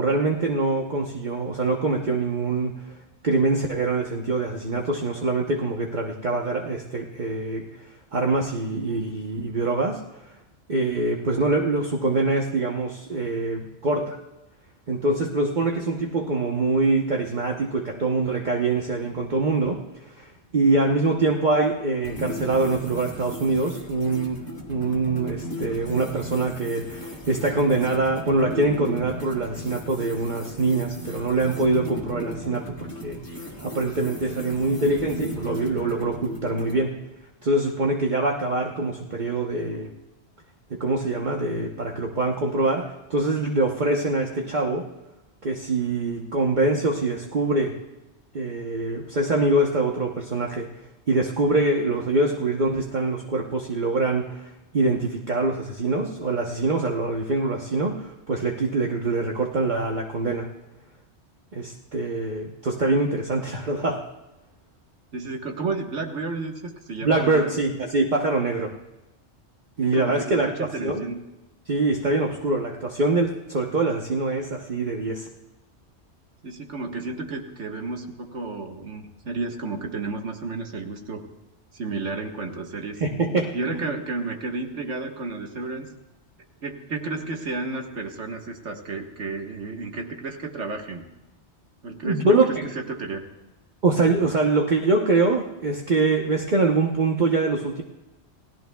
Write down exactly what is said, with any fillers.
realmente no consiguió, o sea, no cometió ningún crimen severo en el sentido de asesinato, sino solamente como que traficaba este, eh, armas y, y, y drogas, eh, pues no le, su condena es, digamos, eh, corta. Entonces, pero supone que es un tipo como muy carismático y que a todo mundo le cae bien, se da bien con todo el mundo. Y al mismo tiempo hay eh, encarcelado en otro lugar de Estados Unidos un, un, este, una persona que está condenada, bueno, la quieren condenar por el asesinato de unas niñas, pero no le han podido comprobar el asesinato porque aparentemente es alguien muy inteligente y pues lo, lo logró ocultar muy bien. Entonces se supone que ya va a acabar como su periodo de, de ¿cómo se llama?, de, para que lo puedan comprobar. Entonces le ofrecen a este chavo que si convence o si descubre, eh, o sea, es amigo de este otro personaje y descubre, los ayuda a descubrir dónde están los cuerpos y logran identificar a los asesinos, o al asesino, o sea, lo definen como asesino, pues le, le, le recortan la, la condena. Este, entonces está bien interesante, la verdad. ¿Cómo es? Blackbird dices que se llama? Blackbird, sí, así, pájaro negro. Y la verdad es que la actuación, sí, está bien oscuro. La actuación, del, sobre todo del asesino, es así de diez. Sí, sí, como que siento que, que vemos un poco um, series como que tenemos más o menos el gusto similar en cuanto a series. Y ahora que, que me quedé intrigada con lo de Severance, ¿qué, qué crees que sean las personas estas? Que, que, ¿En qué te crees que trabajen? ¿Crees, yo lo crees que sea tu teoría? O sea, o sea, lo que yo creo es que ves que en algún punto ya de los últimos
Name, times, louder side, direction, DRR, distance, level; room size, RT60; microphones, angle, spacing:
voice 1, 0.0-2.9 3.2-10.4 10.7-14.2 14.9-24.4 24.7-36.9 37.4-39.9 40.7-44.9 45.4-47.8 48.3-50.7 51.1-60.5 61.5-64.0 67.0-68.7 69.8-71.1 71.7-75.3 83.0-83.5 92.0-92.7 93.8-97.8, right 3 dB, 45° right, 1 dB, 1.1 m, -24 dB
sound 1, 22.0-36.8, equal, 15° left, 2.4 m, -36 dB
voice 2, 65.1-67.5 69.8-71.2 76.4-81.2 81.7-83.0 83.5-85.9 86.6-91.0 91.8-92.5 92.8-93.2, right 3 dB, 85° right, 3 dB, 1.8 m, -32 dB
28.5 x 17.0 x 2.3 m, 1.0 s
omnidirectional pair, 1.2 m